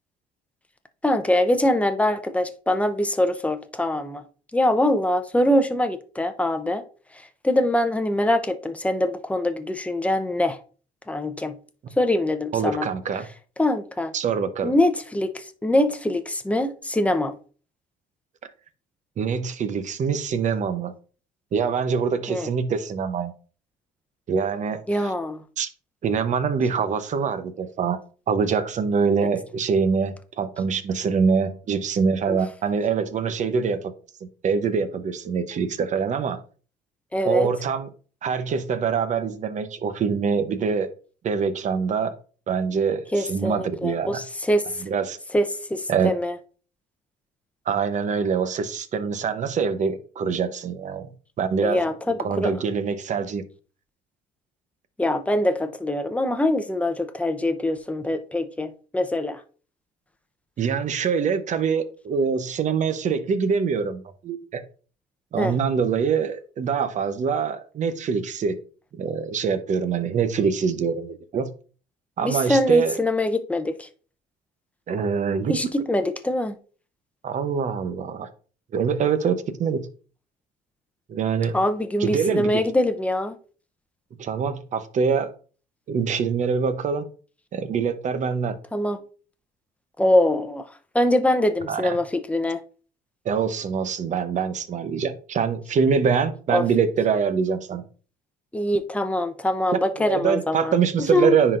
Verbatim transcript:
Kanka ya geçenlerde arkadaş bana bir soru sordu, tamam mı? Ya vallahi soru hoşuma gitti abi. Dedim ben hani merak ettim. Senin de bu konudaki düşüncen ne kankim? Sorayım dedim Olur sana. kanka. Kanka, Sor bakalım. Netflix Netflix mi sinema mı? Netflix mi sinema mı? Ya bence burada Hı. kesinlikle sinema. Yani Ya sinemanın bir havası var bir defa. Alacaksın böyle şeyini, patlamış mısırını, cipsini falan. Hani evet bunu şeyde de yapabilirsin. Evde de yapabilirsin Netflix'te falan ama o evet. ortam herkesle beraber izlemek o filmi bir de dev ekranda bence sinemadır bu Kesinlikle. O ya. Yani ses biraz ses evet, sistemi. aynen öyle. O ses sistemini sen nasıl evde kuracaksın yani? Ben biraz Ya bu tabii konuda kuru. gelenekselciyim. Ya ben de katılıyorum ama hangisini daha çok tercih ediyorsun pe- peki? Mesela. Yani şöyle tabii e, sinemaya sürekli gidemiyorum. Heh. Ondan dolayı daha fazla Netflix'i e, şey yapıyorum hani Netflix izliyorum diyorum. Biz Ama seninle hiç işte sinemaya gitmedik. e, Hiç git gitmedik değil mi? Allah Allah. Evet evet, evet gitmedik. Yani Abi bir gün bir gidelim sinemaya bir gidelim ya. tamam haftaya filmlere bir bakalım. E, biletler benden. Tamam. Oo. Önce ben dedim sinema fikrine. Ne olsun olsun ben ben ısmarlayacağım. Sen filmi beğen, ben Of. biletleri ayarlayacağım sana. İyi, tamım tamam bakarım o Da zaman. patlamış mısırları alırım.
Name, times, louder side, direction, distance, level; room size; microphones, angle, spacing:
voice 1, 1.0-4.2 4.5-6.8 7.4-10.6 11.1-11.6 12.0-12.9 13.6-14.1 14.6-17.4 22.3-22.5 24.9-25.4 32.3-32.4 37.1-37.5 43.1-44.8 45.3-46.4 51.6-52.5 55.0-59.4 65.4-65.6 72.2-73.9 75.5-76.5 81.5-83.4 88.7-89.0 90.0-90.6 90.9-92.6 96.5-96.6 98.5-101.4, left 1 dB, 10° left, 0.7 m, -23 dB
voice 2, 12.5-13.3 14.1-14.7 19.2-20.9 21.5-23.3 24.3-25.1 25.6-25.7 26.0-28.0 28.3-33.9 34.4-36.4 37.2-37.9 38.2-40.9 41.2-42.2 42.5-44.2 44.9-45.2 45.9-46.1 47.7-51.1 51.4-51.8 52.2-53.4 60.6-64.6 65.3-68.6 68.9-71.5 72.2-72.9 74.9-75.5 77.2-78.3 78.7-79.9 81.1-81.6 82.0-82.6 84.2-85.3 85.9-87.1 87.5-88.6 91.7-92.0 93.2-97.8 100.0-101.6, right 6 dB, 45° right, 0.8 m, -24 dB
9.9 x 4.0 x 2.5 m
cardioid pair, 110°, 17 cm